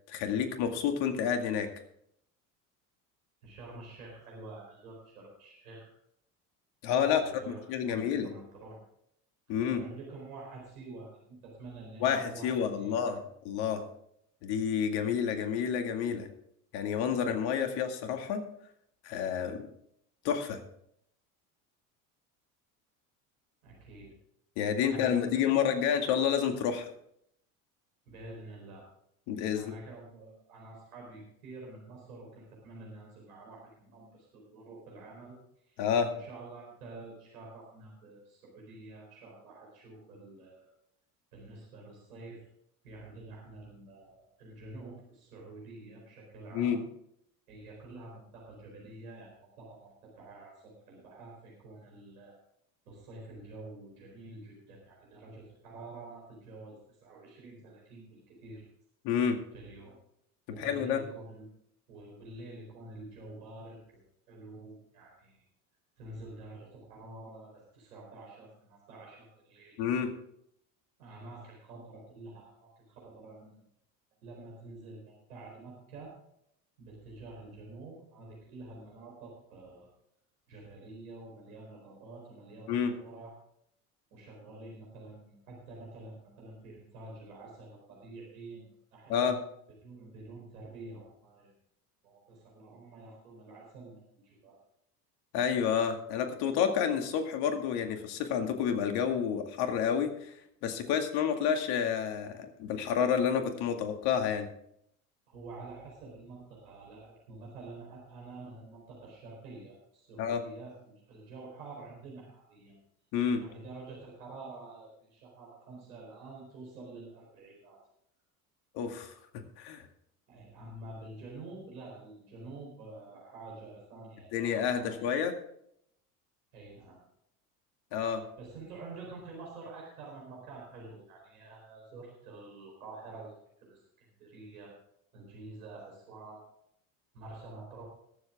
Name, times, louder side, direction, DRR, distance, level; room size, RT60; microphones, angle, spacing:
voice 1, 0.1-1.7 6.8-8.3 9.5-9.8 12.0-13.2 13.5-13.8 14.4-16.3 16.7-18.4 19.0-19.7 20.2-20.6 24.6-26.9 29.3-29.7 35.8-36.1 46.5-46.8 59.0-59.4 60.6-61.0 69.8-70.1 82.7-82.9 89.1-89.4 95.3-100.3 100.6-104.5 110.2-110.4 113.1-113.4 118.7-119.1 119.6-119.8 124.3-125.3 127.9-128.2, left 7 dB, 60° left, 6 dB, 2.2 m, -29 dB
voice 2, 3.4-5.9 7.0-7.6 7.9-8.8 9.7-13.1 23.6-24.2 24.8-25.7 28.1-28.8 29.5-35.4 35.6-35.9 36.1-40.7 41.3-42.5 42.8-46.8 47.5-52.4 52.9-58.6 59.5-60.0 60.5-61.5 61.9-65.4 66.0-69.8 71.0-73.7 74.2-76.1 76.8-79.9 80.5-83.3 84.1-88.7 88.9-89.3 89.8-91.5 92.0-94.6 105.3-110.8 111.1-112.8 113.4-117.8 120.3-124.5 124.8-125.1 126.5-127.0 128.4-134.7 135.1-136.4 137.1-137.8, right 2 dB, 80° right, -2 dB, 4.4 m, -48 dB
21.5 x 7.7 x 3.6 m, 0.73 s
hypercardioid pair, 75°, 44 cm